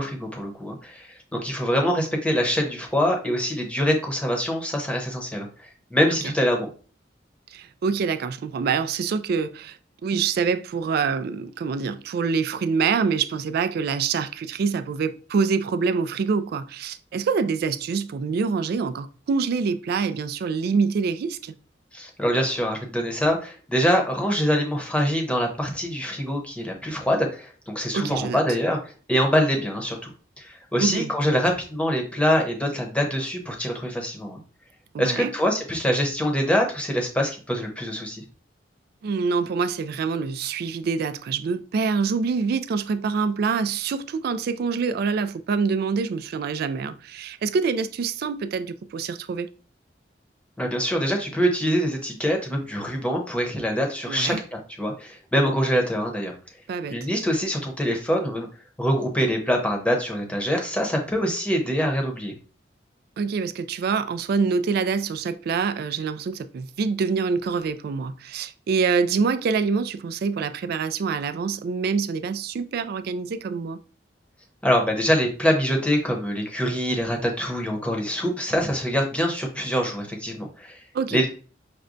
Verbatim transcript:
frigo pour le coup, hein. Donc il faut vraiment respecter la chaîne du froid et aussi les durées de conservation, ça, ça reste essentiel, même si tout OK. a l'air bon. OK, d'accord, je comprends. Bah, alors c'est sûr que oui, je savais pour, hem, comment dire? Pour les fruits de mer, mais je pensais pas que la charcuterie, ça pouvait poser problème au frigo, quoi. Est-ce que tu as des astuces pour mieux ranger ou encore congeler les plats et bien sûr limiter les risques? Alors bien sûr, hein, je vais te donner ça. Déjà, range les aliments fragiles dans la partie du frigo qui est la plus froide, donc c'est OK, souvent je en bas note. d'ailleurs, et emballe-les bien, hein, surtout. Aussi, Mmh. congèle rapidement les plats et note la date dessus pour t'y retrouver facilement, hein. Est-ce que Ouais. toi, c'est plus la gestion des dates ou c'est l'espace qui te pose le plus de soucis? Mmh, non, pour moi, c'est vraiment le suivi des dates, quoi. Je me perds, j'oublie vite quand je prépare un plat, surtout quand c'est congelé. Oh là là, faut pas me demander, je me souviendrai jamais, hein. Est-ce que tu as une astuce simple peut-être du coup pour s'y retrouver? Ouais, bien sûr, déjà tu peux utiliser des étiquettes ou même du ruban pour écrire la date sur chaque Ouais, plat, tu vois, même au congélateur, hein, d'ailleurs. pas Une bête. liste aussi sur ton téléphone ou même regrouper les plats par date sur une étagère, ça, ça peut aussi aider à rien oublier. OK, parce que tu vois, en soi, noter la date sur chaque plat, heu, j'ai l'impression que ça peut vite devenir une corvée pour moi. Et heu, dis-moi quel aliment tu conseilles pour la préparation à l'avance, même si on n'est pas super organisé comme moi? Alors, bah, déjà, les plats mijotés comme les currys, les ratatouilles ou encore les soupes, ça, ça se garde bien sur plusieurs jours, effectivement. OK. Les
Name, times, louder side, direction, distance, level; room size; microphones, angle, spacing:
voice 1, 0.0-6.7 21.9-28.8 29.1-30.1 30.4-34.4 35.0-38.2 50.6-56.3 56.9-58.5 58.8-62.3 74.6-80.8 81.1-81.3, equal, 5° left, 0.8 m, -24 dB
voice 2, 7.5-21.5 27.9-28.4 30.8-31.1 34.9-35.3 39.0-49.5 54.1-54.4 56.7-57.1 63.2-73.8 80.9-81.2, right 5 dB, 60° right, 0.3 m, -25 dB
5.9 x 2.2 x 2.5 m
head